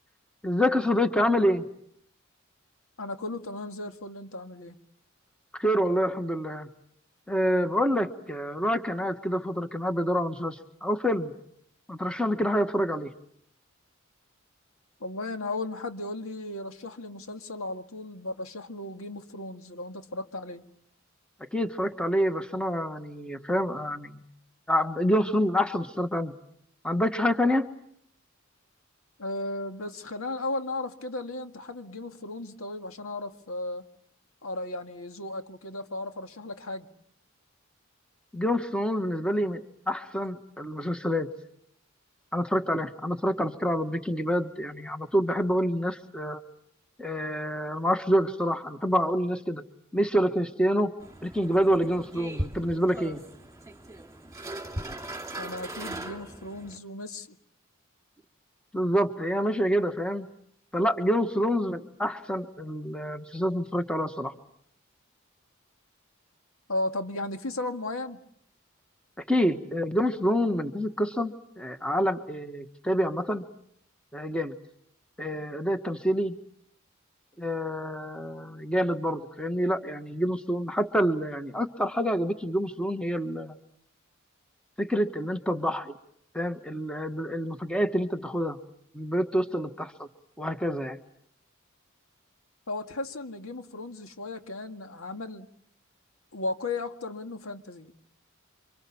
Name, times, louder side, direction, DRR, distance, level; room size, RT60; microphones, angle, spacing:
voice 1, 0.4-1.7 5.6-6.7 7.3-11.3 11.9-13.1 21.5-24.2 24.7-26.3 26.8-27.7 38.3-41.3 42.3-46.4 47.0-49.6 49.9-53.2 58.7-60.3 60.7-64.3 69.3-73.4 74.1-74.5 75.2-76.3 77.4-83.5 84.8-86.0 86.3-88.6 88.9-90.1 90.4-91.0, equal, 5° left, 7 dB, 1.5 m, -27 dB
voice 2, 3.0-4.8 15.0-20.6 29.2-33.8 34.4-36.9 55.4-57.4 66.7-68.2 92.7-95.5 96.3-97.9, left 2 dB, 90° left, 6 dB, 2.0 m, -35 dB
sound 1, 51.0-56.8, right 1 dB, 15° right, 3.2 m, -39 dB
28.5 x 25.5 x 7.2 m, 0.68 s
head